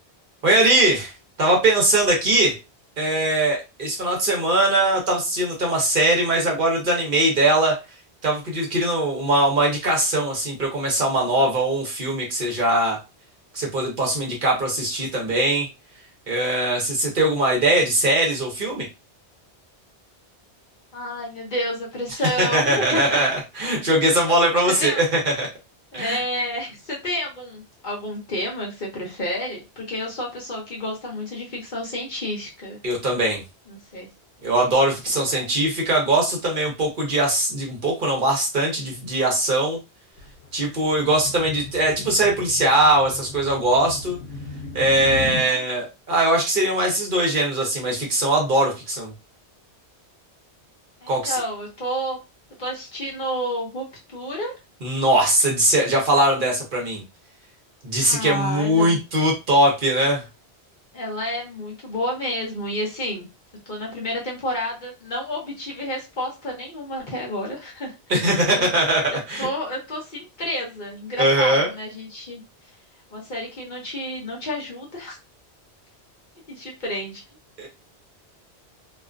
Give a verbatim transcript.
Oi, Ari! Tava pensando aqui, é, esse final de semana eu tava assistindo até uma série, mas agora eu desanimei dela. Tava pedindo- querendo uma, uma indicação, assim, pra eu começar uma nova ou um filme que você já, que você pode, possa me indicar pra eu assistir também. É, você, você tem alguma ideia de séries ou filme? Ai, meu Deus, a pressão. Joguei essa bola aí pra Você você. tem, é, você tem algum, algum tema que você prefere? Porque eu sou uma pessoa que gosta muito de ficção científica. Eu também. Não sei. Eu adoro ficção científica, gosto também um pouco de, ac- de um pouco não, bastante de, de ação. Tipo, eu gosto também de, é, tipo série policial, essas coisas eu gosto. É, ah, eu acho que seriam mais esses dois gêneros assim, mas ficção, eu adoro ficção. Qual que se- Então, eu tô, eu tô assistindo Ruptura. Nossa, disse- já falaram dessa pra mim. Disse que é Ah, já. muito top, né? Ela é muito boa mesmo. E assim, eu tô na primeira temporada, não obtive resposta nenhuma até agora. Eu tô, eu tô assim presa. Engraçado, Aham. né? A gente. Uma série que não te, não te ajuda e te prende.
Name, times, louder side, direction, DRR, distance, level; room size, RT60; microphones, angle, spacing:
voice 1, 0.4-1.1 1.4-2.6 3.0-7.7 8.2-13.0 13.5-15.7 16.3-18.9 22.4-25.5 25.9-26.2 32.8-33.4 34.4-39.8 40.5-44.2 44.7-49.1 51.1-51.4 54.8-57.0 57.8-60.2 68.1-69.5 71.2-71.7 77.6-77.7, right 1 dB, 50° right, -1 dB, 0.9 m, -21 dB
voice 2, 20.9-23.2 23.6-23.8 24.8-25.0 25.9-32.8 33.7-34.1 34.6-34.7 35.3-35.4 45.1-45.6 51.0-52.2 52.6-54.5 58.0-59.0 60.9-63.3 63.7-67.9 68.5-68.7 69.1-72.8 73.1-75.2 76.5-77.2, left 1 dB, 50° left, -2 dB, 0.8 m, -30 dB
sound 1, 40.2-45.5, left 4 dB, 70° left, 0.9 m, -36 dB
2.5 x 2.4 x 2.3 m, 0.27 s
omnidirectional pair, 1.1 m